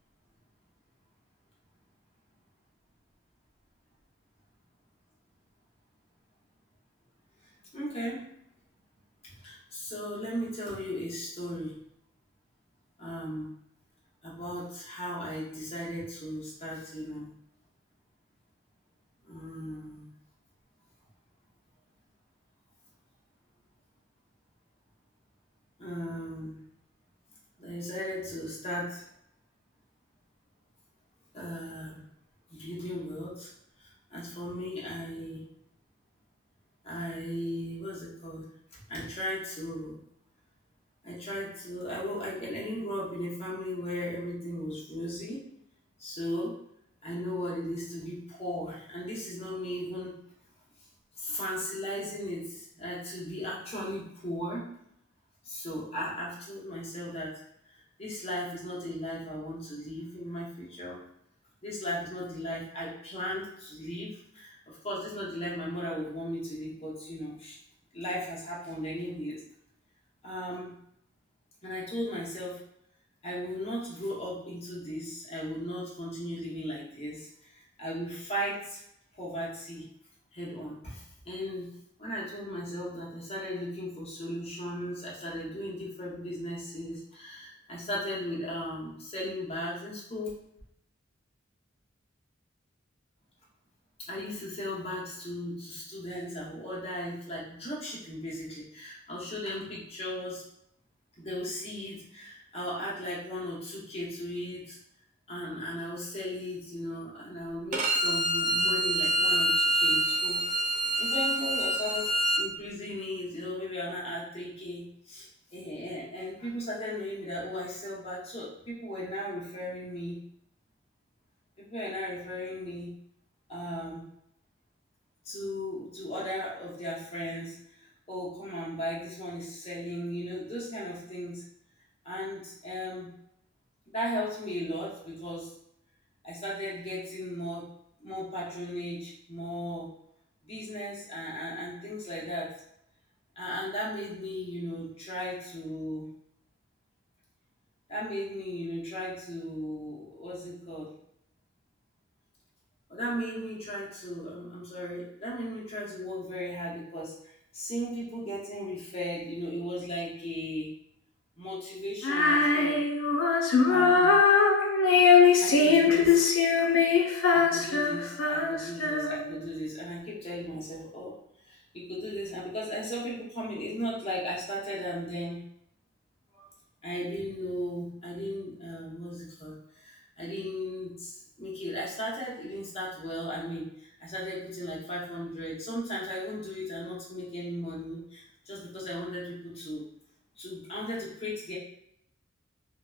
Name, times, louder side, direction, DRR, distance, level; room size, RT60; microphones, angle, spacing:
voice 1, 7.7-8.2 9.2-11.8 13.0-13.5 14.2-17.3 19.2-20.1 25.8-26.6 27.6-29.0 31.3-32.0 32.5-33.5 33.8-35.4 36.8-40.0 41.0-45.4 46.0-46.6 47.0-50.2 51.2-54.7 55.4-57.4 58.0-61.0 61.6-67.6 67.9-69.4 70.2-70.7 71.6-72.6 73.2-78.8 79.2-79.8 80.3-81.7 82.0-90.3 94.0-100.4 101.2-104.8 105.3-110.4 111.0-120.2 121.6-122.9 123.5-124.0 125.2-131.4 132.0-133.1 133.9-135.5 136.2-137.7 138.0-139.9 140.4-142.5 143.4-146.1 147.9-150.9 152.9-160.7 161.4-162.8 163.7-164.2 165.4-166.2 167.3-171.2 171.4-175.4 176.3-176.5 176.8-189.8 190.4-191.6, equal, 30° left, -5 dB, 0.8 m, -37 dB
Bowed string instrument, 107.7-112.4, right 1 dB, 40° right, 0.4 m, -26 dB
Female singing, 162.0-169.4, left 5 dB, 90° left, 0.4 m, -22 dB
2.7 x 2.1 x 2.3 m, 0.74 s
head